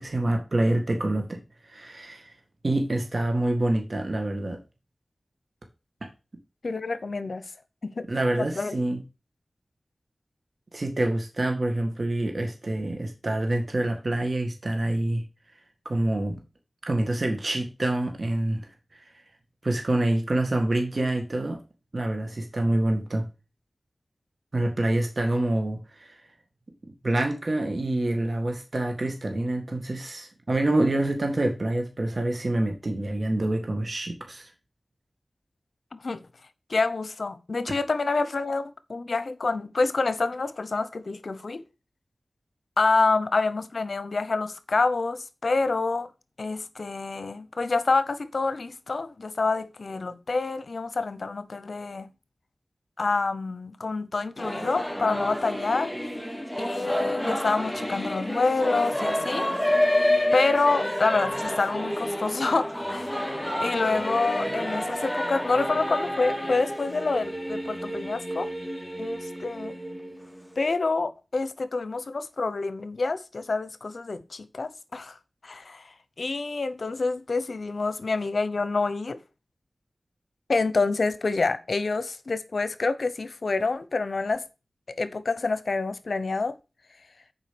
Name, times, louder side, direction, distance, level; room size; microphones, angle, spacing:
voice 1, 0.0-1.4 1.7-2.3 2.6-4.6 6.0-6.1 8.1-9.0 10.7-15.2 15.9-16.4 16.8-18.6 19.6-21.6 21.9-23.2 24.5-26.2 27.0-34.5 37.7-37.8, right 1 dB, 60° right, 1.9 m, -26 dB
voice 2, 6.6-7.4 7.8-8.1 8.3-8.8 35.9-36.2 36.7-41.6 42.8-46.1 46.4-52.1 53.0-55.9 56.6-59.5 60.3-68.5 69.0-69.7 70.6-75.2 75.4-79.2 80.5-84.4 85.0-86.5, left 3 dB, 80° left, 0.8 m, -27 dB
Singing / Musical instrument, 54.4-70.7, left 1 dB, 5° left, 2.1 m, -29 dB
7.1 x 5.0 x 6.9 m
cardioid pair, 40°, 0 cm